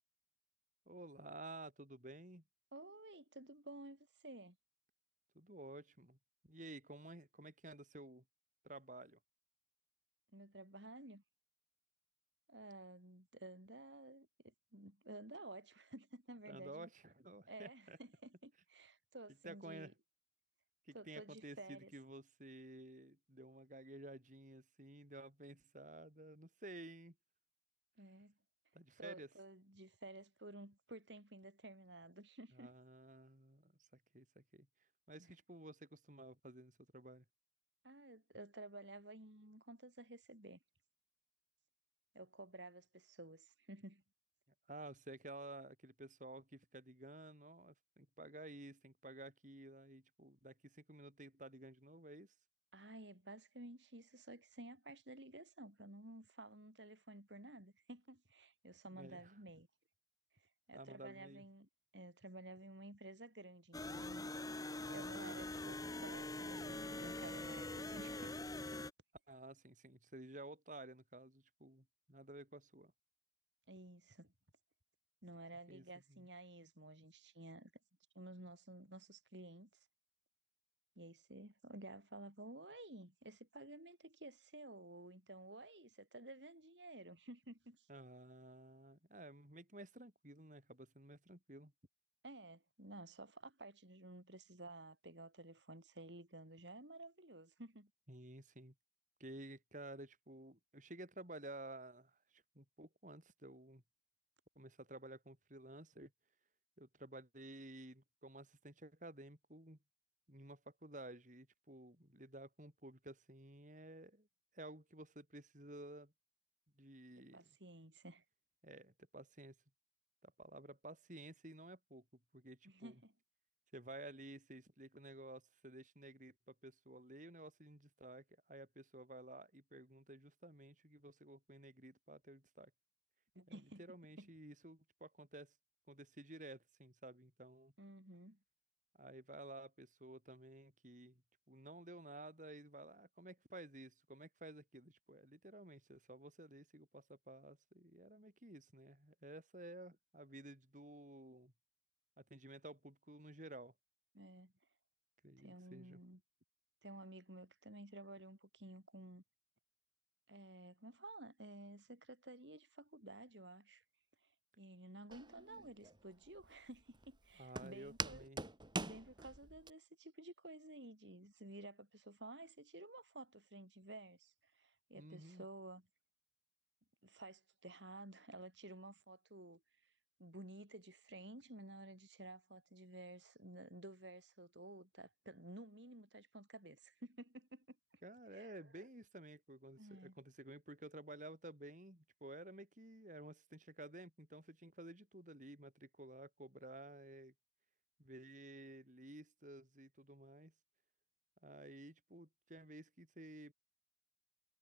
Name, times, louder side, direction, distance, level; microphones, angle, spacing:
voice 1, 0.9-2.4 5.3-6.2 6.4-8.2 8.6-9.2 16.5-18.0 19.4-19.9 20.9-27.2 28.7-29.3 32.5-34.7 35.1-37.2 44.7-52.3 58.9-59.3 60.7-61.4 69.3-72.9 75.7-75.8 76.1-76.3 87.9-91.7 98.1-98.7 99.2-103.8 104.6-106.1 106.8-109.8 110.3-114.3 114.5-116.1 116.8-117.5 118.6-119.6 120.2-122.0 122.3-123.0 123.7-132.7 133.5-135.5 135.9-137.7 139.0-141.2 141.5-151.5 152.2-153.7 155.2-156.0 167.4-168.4 174.9-175.4 188.0-197.3 198.0-200.5 201.4-203.5, right 1 dB, 45° right, 5.8 m, -54 dB
voice 2, 2.7-4.6 10.3-11.2 12.5-16.9 17.5-19.9 20.9-21.9 28.0-28.3 29.0-32.7 35.2-35.3 37.8-40.6 42.1-44.0 52.7-59.7 60.7-68.4 73.7-74.3 75.2-77.7 78.1-79.7 81.0-87.9 92.2-97.9 117.3-118.2 122.6-123.1 133.3-133.8 134.2-134.3 137.8-138.4 154.1-154.5 155.4-156.2 156.8-159.2 160.3-163.8 164.6-168.2 168.8-175.8 177.0-179.6 180.2-188.0 188.3-188.9 189.8-190.2, right 2 dB, 90° right, 7.6 m, -54 dB
sound 1, 63.7-68.9, left 2 dB, 20° left, 1.8 m, -44 dB
Walk footsteps, 165.1-169.7, right 3 dB, 25° right, 3.2 m, -45 dB
head